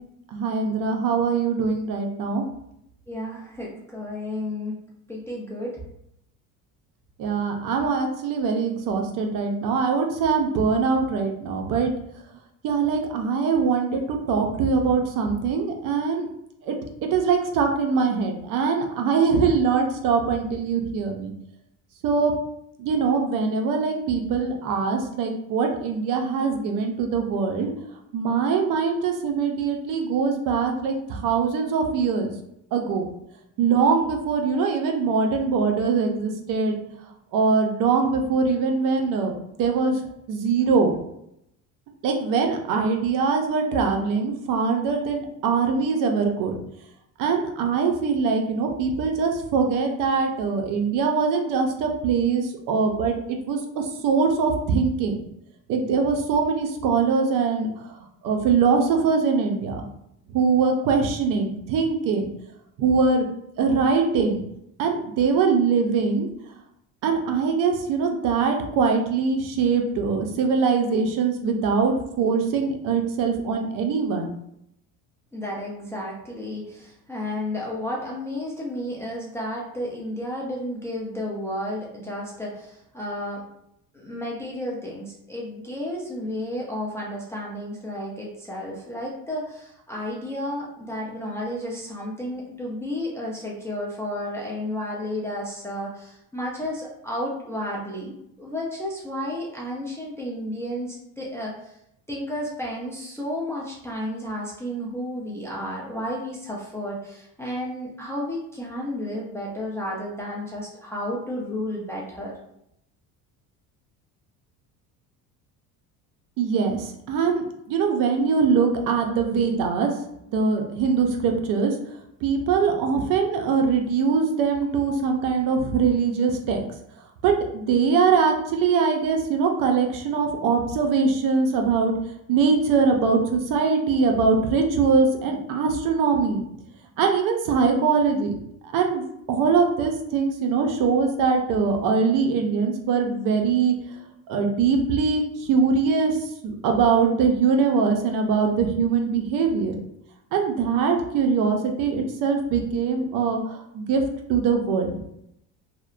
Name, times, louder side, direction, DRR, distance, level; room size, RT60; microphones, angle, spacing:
voice 1, 0.3-2.5 7.2-11.9 12.6-16.3 16.6-16.8 17.1-21.3 22.0-22.3 22.8-27.7 28.1-32.3 32.7-33.0 33.6-36.8 37.3-40.0 40.3-41.0 42.0-46.6 47.2-55.2 55.7-57.7 58.2-59.8 60.3-62.3 62.8-63.3 63.6-64.4 64.8-66.3 67.0-74.3 116.4-119.9 120.3-121.7 122.2-126.6 127.2-131.9 132.3-136.4 137.0-138.4 138.6-143.7 144.3-149.8 150.3-154.0 154.3-154.9, right 5 dB, 60° right, 3 dB, 0.6 m, -22 dB
voice 2, 3.1-4.8 5.1-5.8 75.3-83.4 83.9-101.5 102.1-112.3, left 1 dB, 10° left, -4 dB, 0.3 m, -32 dB
2.8 x 2.1 x 2.4 m, 0.77 s
cardioid pair, 135°, 36 cm